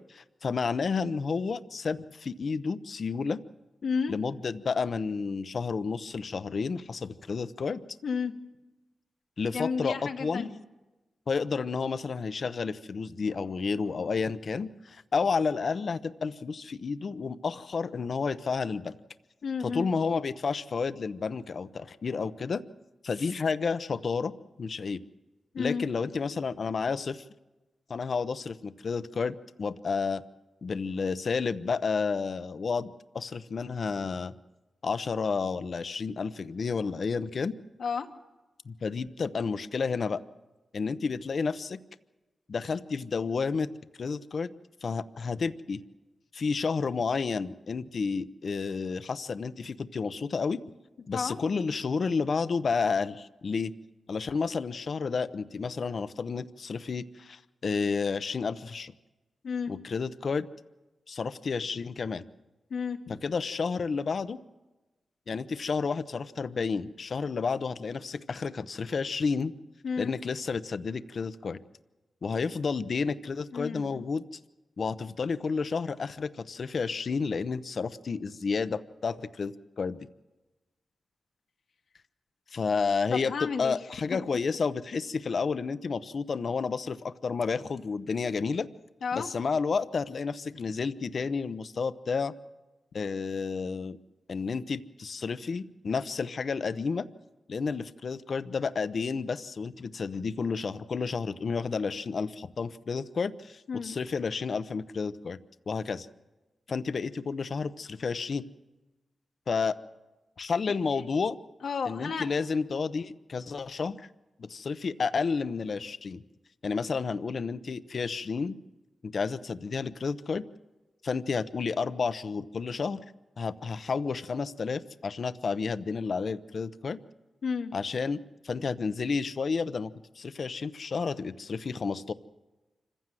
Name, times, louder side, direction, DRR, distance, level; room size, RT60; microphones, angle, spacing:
voice 1, 0.0-3.4 4.1-7.8 9.4-10.5 11.3-19.0 19.6-22.6 23.0-24.3 24.6-25.0 25.6-27.2 27.9-30.2 30.6-34.3 34.8-37.6 38.7-40.2 40.7-41.8 42.5-43.7 44.0-44.5 44.8-45.8 46.3-50.6 51.1-53.7 54.1-58.9 59.7-60.5 61.1-62.2 63.2-64.4 65.3-69.5 70.0-71.6 72.2-74.2 74.8-80.1 82.5-88.7 89.1-92.3 92.9-94.0 94.3-97.1 97.5-105.4 105.7-106.1 106.7-108.4 109.5-109.7 110.4-111.4 111.9-114.1 114.4-116.2 116.6-118.6 119.0-120.4 121.0-123.0 123.4-127.0 127.7-132.1, left 5 dB, 65° left, 13 dB, 0.7 m, -31 dB
voice 2, 3.8-4.1 8.0-8.3 9.5-10.6 19.4-19.9 25.5-25.8 37.8-38.1 51.1-51.4 59.4-59.7 62.7-63.1 69.8-70.1 73.5-74.0 83.1-83.7 84.1-84.2 89.0-89.3 103.7-103.9 111.6-112.3 127.4-127.7, left 5 dB, 80° left, 3 dB, 1.5 m, -32 dB
26.0 x 15.5 x 7.6 m, 1.1 s
cardioid pair, 60°, 0 cm